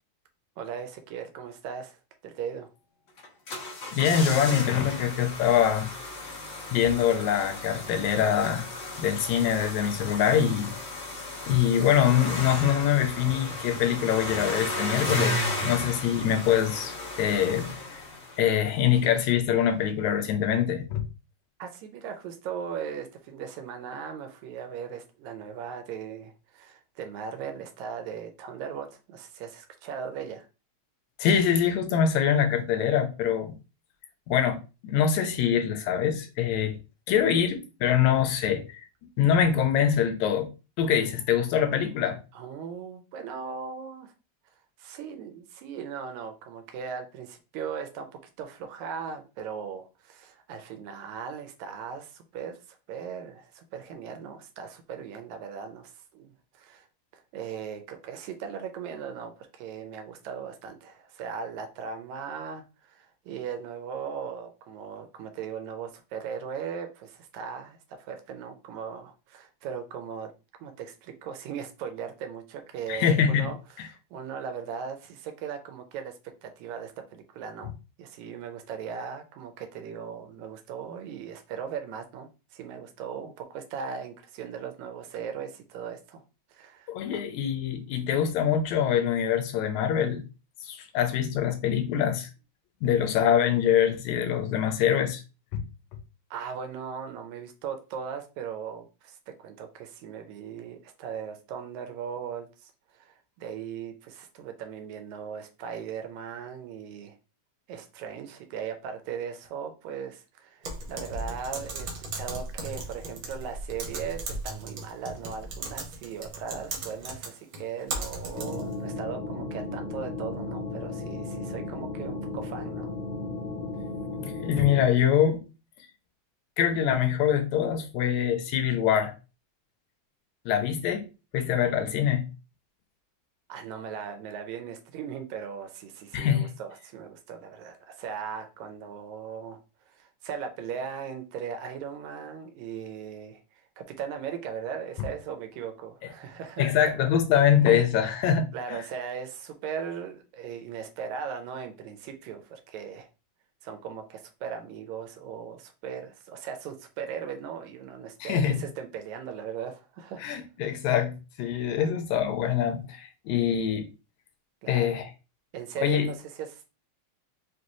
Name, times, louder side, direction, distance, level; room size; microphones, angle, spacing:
voice 1, 0.6-2.7 21.6-30.5 42.3-44.1 44.8-48.1 48.4-56.9 57.1-70.3 70.6-77.7 78.0-86.2 86.5-87.2 96.3-107.2 107.7-122.9 133.5-139.6 139.9-146.7 148.5-153.1 153.6-160.2 161.8-161.9 164.6-165.0 165.5-166.6, right 7 dB, 90° right, 2.0 m, -38 dB
sound 1, 3.2-18.7 18.9-19.0, left 2 dB, 50° left, 1.8 m, -34 dB
voice 2, 3.9-5.9 6.7-8.7 9.0-10.7 11.5-18.0 18.4-21.1 31.2-33.5 34.3-34.6 34.8-36.8 37.1-38.8 39.2-40.5 40.8-42.2 72.9-73.5 86.9-90.2 90.6-92.3 92.8-95.2 95.5-95.6 124.2-125.4 126.6-129.1 130.5-131.1 131.3-132.3 136.1-136.5 146.6-148.5 158.2-158.5 160.2-163.9 164.7-165.1 165.8-166.1, left 9 dB, 85° left, 2.0 m, -24 dB
Typing, 110.6-118.8, right 2 dB, 65° right, 1.2 m, -37 dB
sound 2, 118.3-124.9, left 3 dB, 70° left, 1.5 m, -35 dB
5.5 x 2.6 x 3.0 m
omnidirectional pair, 3.3 m